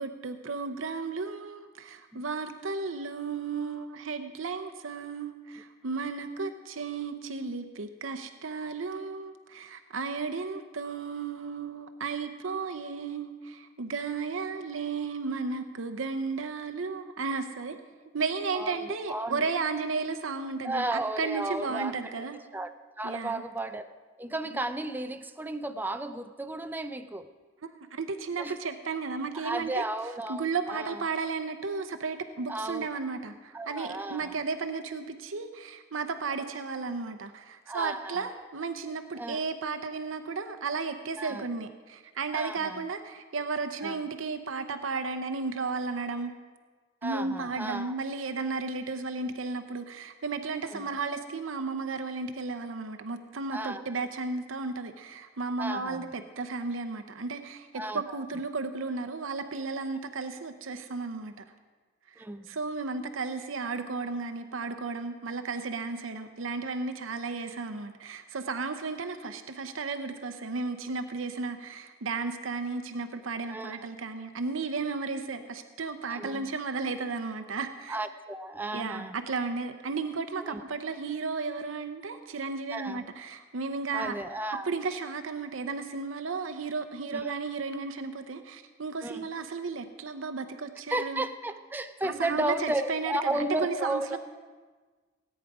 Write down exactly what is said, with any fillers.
కొట్టు ప్రోగ్రాంలు వార్తల్లో హెడ్లైన్స్ మనకొచ్చే చిలిపి కష్టాలు అయడింతో అయిపోయే గాయాలే మనకు గండాలు. సరే మెయిన్ ఏంటంటే ఒరే ఆంజనేయులు సాంగ్ ఉంటుంది కదా, అక్కడి నుంచి అవునవును. బాగుంటది అక్కడి కదా. నుంచి స్టార్ట్. చాలా యా బాగా పాడారు. ఇంకా మీకు అన్ని లిరిక్స్ కూడా ఇంకా బాగా గుర్తు కూడా ఉన్నాయి మీకు. ఆ! అంటే చిన్నప్పుడు చెప్పాను గదా! అదే. మాకేమంటే అవునవును. గుళ్ళో ఆ! పాటలు పాడాలి అన్నట్టు సెపరేట్ బుక్స్ అవును. ఉండేవనమాట. ఆ! అవి ఆ! మాకు అదే పనిగా చూపిచ్చి మాతో పాడిచ్చేవాళ్ళనమాట. సో, అట్లా ఆ! మేము చిన్నప్పుడు ఆ! ఏ పాట విన్నా కూడా అలా ఎక్కేసేవి ఆ! కొన్ని. అండ్ అది ఆహా! కాకుండా ఎవరొచ్చినా ఆ! ఇంటికి పాట పాడండి అని ఇంట్లో వాళ్ళనడం. హ్మ్. ఆహా! పాడడం. ఆ! మళ్ళీ ఏదన్నా రిలేటివ్స్ వాళ్ళ ఇంటికెళ్ళినప్పుడు మేమెట్లా అంటే హ్మ్. సమ్మర్ హాలిడేస్‌కి మా అమ్మమ్మ గారు వాళ్ళ ఇంటికెళ్ళేవాళ్ళమనమాట. మొత్తం మా ఆ! తొట్టి బ్యాచ్ అంతా ఉంటది. మా అమ్మమ్మ ఆహా! వాళ్ళది పెద్ద ఫ్యామిలీ అనమాట. అంటే ఎక్కువ ఆహా! కూతుర్లు, కొడుకులు ఉన్నారు. వాళ్ళ పిల్లలంతా కలిసి వచ్చేస్తామనమాట. హ్మ్. సో, మేమంతా కలిసి ఆడుకోవడం గానీ, పాడుకోవడం, మళ్ళా కలిసి డాన్స్ ఏయడం ఇలాంటివన్నీ చాలా చేశామనమాట. సో, సాంగ్స్ వింటే నాకు ఫస్ట్ ఫస్ట్ అవే గుర్తుకొస్తాయి. మేము చిన్నప్పుడు చేసిన డాన్స్ కానీ, చిన్నప్పుడు పాడిన ఆ! పాటలు కానీ, అన్నీ ఇవే మెమరీసే. ఫస్ట్ పాటల ఆ! నుంచే మొదలైతదనమాట. అచ్చా! ఆహా! యాహ్! అట్లా ఉండేది. అండ్ ఇంకోటి హ్మ్. మాకప్పట్లో హీరో ఎవరు అంటే చిరంజీవే ఆ! అనమాట. మేమింకా అదే. ఆ! అప్పుడింకా షాక్ అనమాట. ఏదన్నా సినిమాలో హీరో హీరో హ్మ్. గాని, హీరోయిన్ గాని చనిపోతే, ఇంకో హ్మ్. సినిమాలో అసలు వీళ్ళు ఎట్లబ్బా బతికొచ్చారు? ఆ పెద్ద సాంగ్‌లో డౌట్ అది. చచ్చిపోయినాడు కదా! అంటే అవును. కొన్ని అవును. సాంగ్స్‌లో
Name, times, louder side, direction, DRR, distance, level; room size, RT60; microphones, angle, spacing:
voice 1, 0.0-17.8 18.1-22.4 23.0-23.4 27.6-29.8 30.3-46.3 47.0-57.7 57.9-61.3 62.1-78.0 78.7-84.1 84.7-91.2 92.0-94.2, right 4 dB, 90° right, 8 dB, 0.8 m, -34 dB
voice 2, 18.5-19.4 20.6-21.9 22.5-23.9 24.2-27.3 28.4-28.6 29.3-31.0 32.5-32.9 33.5-34.4 37.7-38.2 39.2-39.4 41.2-41.4 42.3-42.8 43.8-44.0 47.0-47.9 50.7-50.9 53.5-53.8 55.6-56.1 57.7-58.0 62.2-62.5 73.5-73.8 76.1-76.5 77.9-79.1 80.4-80.6 82.7-83.0 83.9-84.7 87.1-87.3 89.0-89.3 90.9-94.2, right 2 dB, 10° right, 9 dB, 0.4 m, -34 dB
17.5 x 9.2 x 4.8 m, 1.4 s
head